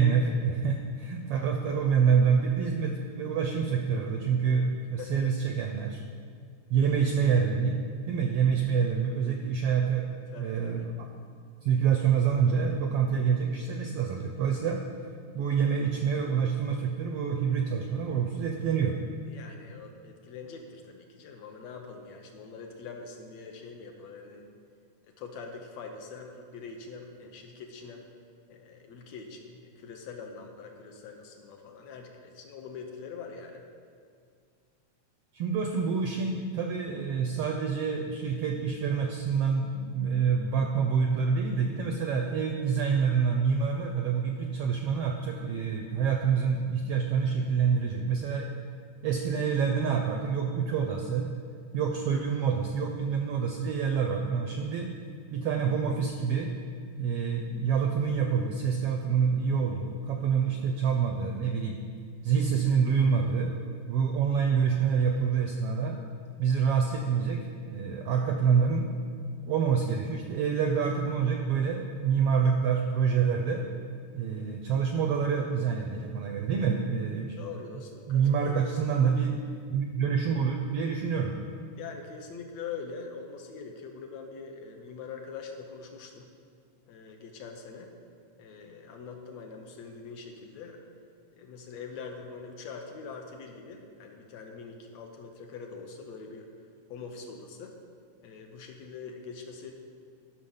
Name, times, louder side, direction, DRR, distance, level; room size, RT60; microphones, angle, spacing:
voice 1, 0.0-6.0 6.7-7.8 8.1-10.1 10.4-11.1 11.6-14.8 15.3-19.0 35.3-48.5 49.0-51.3 51.7-54.9 55.3-56.5 57.0-61.8 62.2-63.5 63.9-66.0 66.4-68.9 69.5-73.6 74.1-77.4 78.1-79.4 79.7-81.3, right 6 dB, 80° right, 2 dB, 1.4 m, -27 dB
voice 2, 5.0-5.3 6.8-7.0 10.3-10.9 19.3-24.5 25.0-28.1 28.5-33.6 77.4-78.6 81.8-86.3 86.9-87.9 88.4-90.8 91.3-96.5 96.9-97.7 98.2-99.7, left 5 dB, 70° left, 3 dB, 1.9 m, -43 dB
12.0 x 6.0 x 5.6 m, 2.1 s
omnidirectional pair, 3.4 m